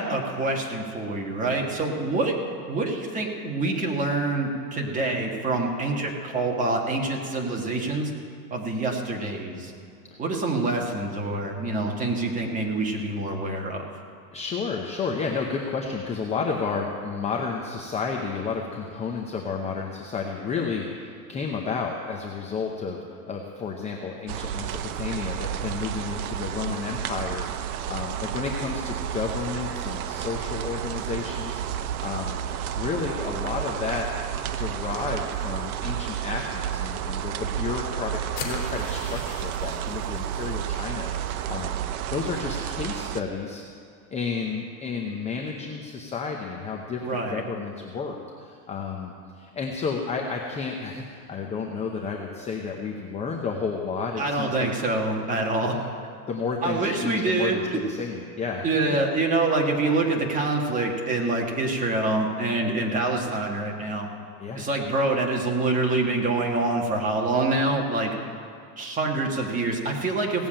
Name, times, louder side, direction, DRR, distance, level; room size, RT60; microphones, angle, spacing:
voice 1, 0.0-2.4 2.7-8.1 8.5-9.7 10.2-13.8 47.0-47.4 54.2-55.8 56.6-57.8 58.6-64.1 64.5-68.1 68.8-70.5, right 2 dB, 15° right, 0 dB, 1.7 m, -26 dB
voice 2, 14.3-23.0 23.3-32.4 32.8-34.1 34.4-41.8 42.1-43.6 44.1-54.7 55.6-55.8 56.3-58.6 64.4-64.6, left 5 dB, 15° left, 1 dB, 0.7 m, -31 dB
sound 1, 24.3-43.2, right 10 dB, 60° right, 0.8 m, -31 dB
sound 2, 38.3-40.5, left 6 dB, 50° left, 3.3 m, -39 dB
17.0 x 7.2 x 8.8 m, 2.5 s
supercardioid pair, 145°, 49 cm